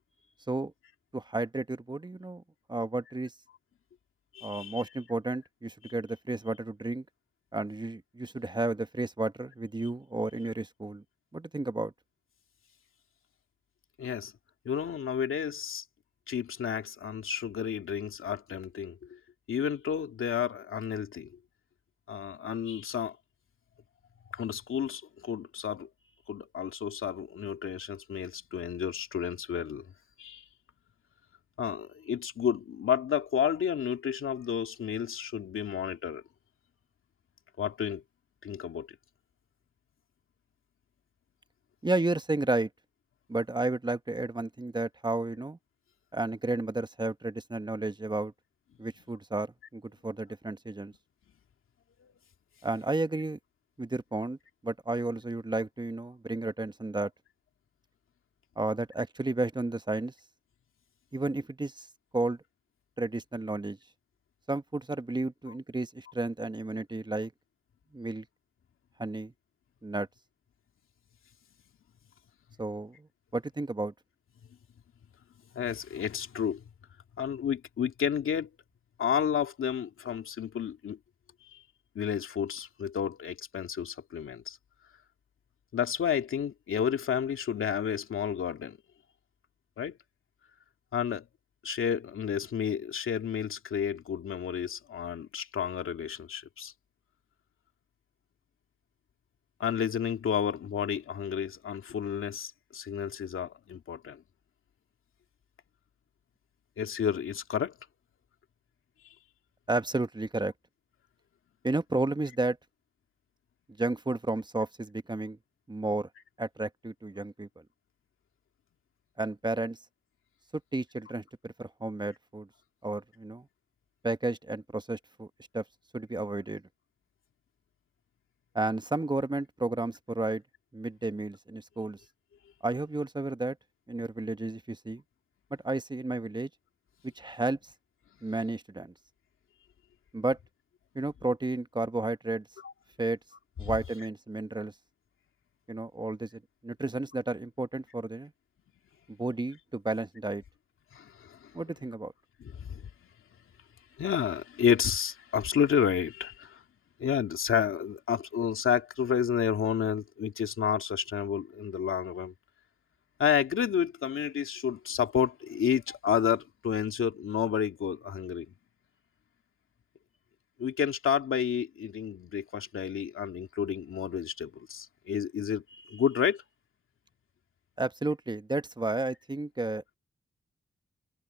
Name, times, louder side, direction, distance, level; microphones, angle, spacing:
voice 1, 1.1-2.4 2.7-3.3 4.4-7.0 7.5-11.0 11.3-11.9 41.8-42.7 43.3-45.6 46.1-48.3 48.8-50.9 52.6-53.4 53.8-54.4 54.6-57.1 58.6-60.1 61.1-61.9 62.1-62.4 63.0-63.8 64.5-67.3 67.9-68.2 69.0-69.3 69.8-70.1 72.6-73.1 73.3-73.9 109.7-110.5 111.6-112.6 113.8-115.4 115.7-116.1 116.4-117.6 119.2-119.8 120.7-122.5 122.8-123.5 124.0-125.3 125.5-125.6 125.9-126.6 128.5-130.4 130.7-132.0 132.6-133.6 133.9-135.0 135.6-136.5 137.0-137.7 138.2-138.9 140.1-140.4 140.9-142.5 143.0-143.2 143.6-144.7 145.7-148.3 149.1-150.4 151.5-152.1 177.8-179.9, right 2 dB, 20° right, 1.1 m, -32 dB
voice 2, 4.3-4.8 14.0-14.3 14.7-15.8 16.3-19.2 19.5-21.3 22.1-23.2 24.3-25.9 26.3-29.8 30.2-30.4 31.6-36.2 37.6-38.0 38.4-38.9 52.0-52.1 75.5-76.6 77.2-78.5 79.0-81.0 81.5-81.6 81.9-84.6 85.7-88.8 89.8-90.0 90.9-91.3 91.6-96.7 99.6-104.2 106.8-107.8 142.6-142.7 150.9-151.5 152.4-152.9 154.0-156.6 157.0-162.3 163.2-168.5 170.6-176.4, left 8 dB, 90° left, 2.3 m, -30 dB
cardioid pair, 65°, 21 cm